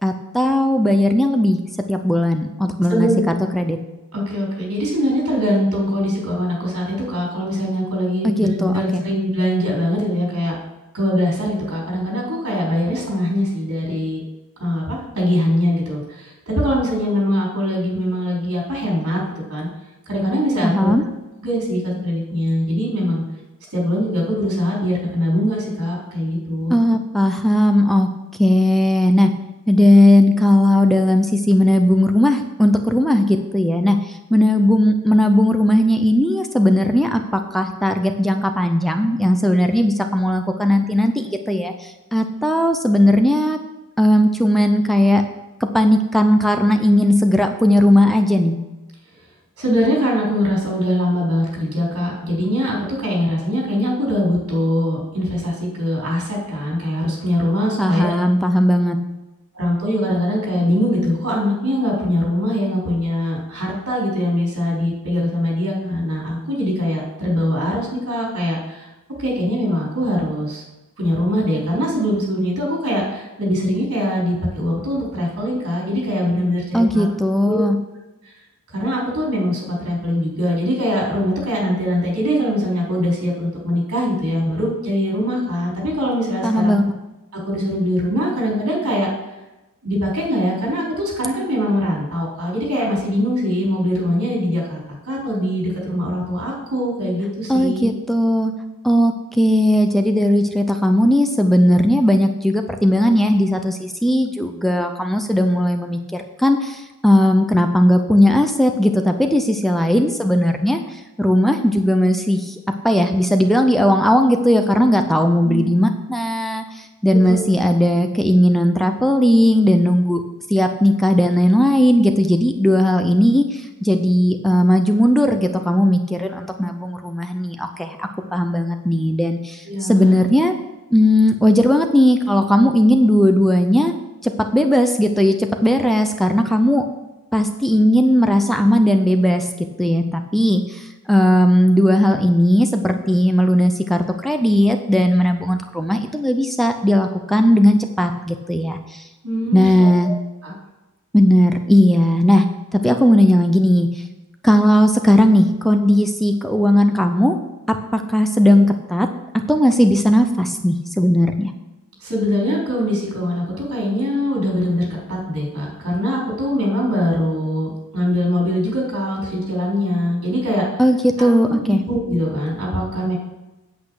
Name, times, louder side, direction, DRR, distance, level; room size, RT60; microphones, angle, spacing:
voice 1, 0.0-1.6 1.9-3.8 8.2-9.0 20.6-21.0 26.7-28.1 28.4-29.3 29.7-43.6 44.0-45.2 45.6-48.6 57.8-59.0 76.7-77.8 86.4-86.8 97.5-98.5 98.8-112.6 112.8-120.2 120.5-130.5 130.9-133.9 134.2-136.8 137.3-139.5 139.8-149.0 149.5-150.1 151.1-152.5 152.7-153.9 154.4-157.4 157.7-159.1 159.5-161.5 170.8-171.8, left 1 dB, ahead, 5 dB, 0.5 m, -17 dB
voice 2, 2.9-3.3 4.1-10.6 10.9-14.2 14.6-19.2 19.5-19.7 20.1-20.9 21.4-23.2 23.7-26.7 49.6-58.1 59.5-68.9 69.2-70.6 71.0-77.0 77.4-77.6 78.7-86.8 87.5-89.1 89.8-97.9 115.4-115.7 117.1-117.4 129.6-130.1 149.2-150.1 150.4-150.5 162.0-170.7 171.5-173.2, equal, 80° right, -3 dB, 4.1 m, -22 dB
8.3 x 8.3 x 4.9 m, 1.0 s
head